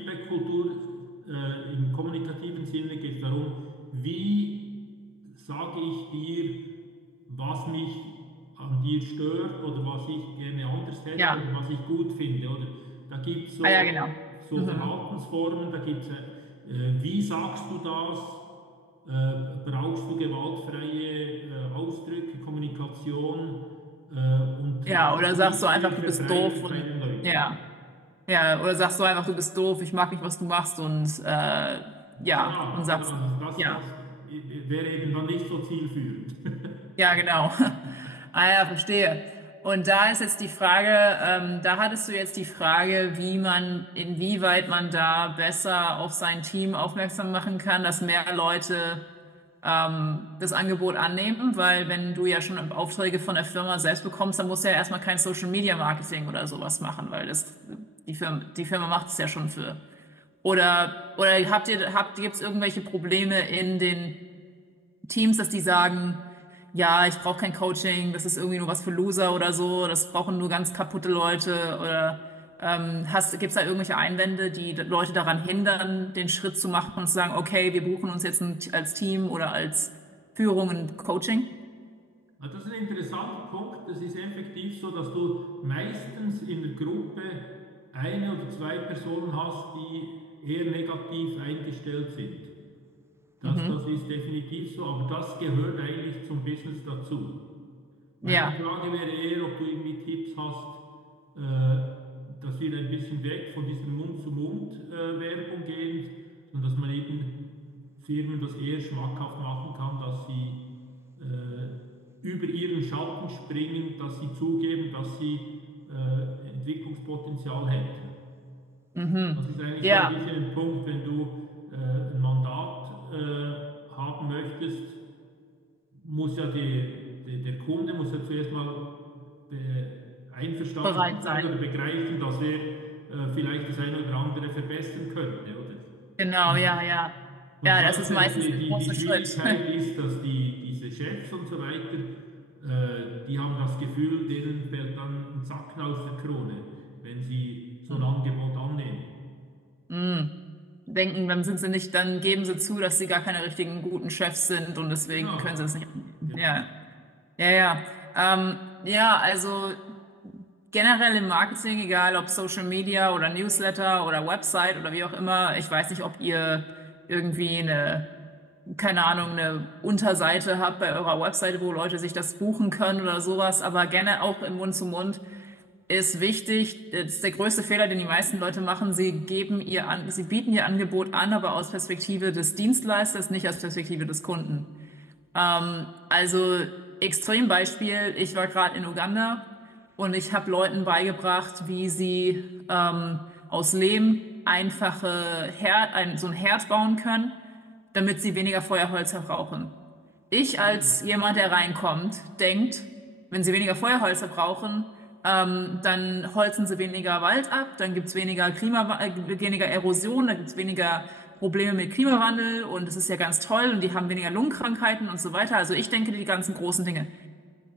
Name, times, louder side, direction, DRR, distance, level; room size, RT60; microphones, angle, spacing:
voice 1, 0.0-3.6 3.9-4.6 5.3-6.6 7.3-8.1 8.5-12.8 13.1-13.9 14.5-18.4 19.0-23.7 24.1-27.4 32.2-33.9 34.2-36.8 82.4-87.5 87.9-90.2 90.4-92.5 93.4-97.4 98.2-100.6 101.3-101.9 102.3-106.1 106.5-107.4 107.8-110.7 111.2-111.8 112.2-115.5 115.8-118.2 119.4-121.4 121.7-124.8 126.0-128.8 129.1-129.2 129.5-132.8 133.1-135.8 136.5-136.8 137.6-142.2 142.6-146.7 147.0-149.1 155.1-155.6 156.3-156.6 200.6-200.9, right 2 dB, 75° right, 3 dB, 1.7 m, -31 dB
voice 2, 11.2-11.5 13.6-14.1 14.6-14.9 24.9-26.8 27.2-27.6 28.3-31.9 32.2-33.0 33.6-33.8 37.0-39.2 39.6-49.1 49.6-59.8 60.4-64.2 65.1-66.2 66.7-72.2 72.6-79.9 80.4-81.5 93.4-93.8 98.2-98.6 118.9-119.4 119.8-120.1 130.8-131.5 136.2-137.1 137.6-138.3 138.7-139.6 147.9-148.1 149.9-150.3 150.9-156.7 157.4-157.9 158.1-159.8 160.3-160.4 160.7-166.7 167.1-168.1 168.7-175.5 175.9-184.7 185.3-186.7 187.0-189.4 190.0-193.2 193.5-197.4 197.9-199.7 200.3-202.8 203.3-204.9 205.2-217.1, right 2 dB, 10° right, 13 dB, 0.7 m, -25 dB
28.5 x 23.5 x 5.9 m, 2.2 s
head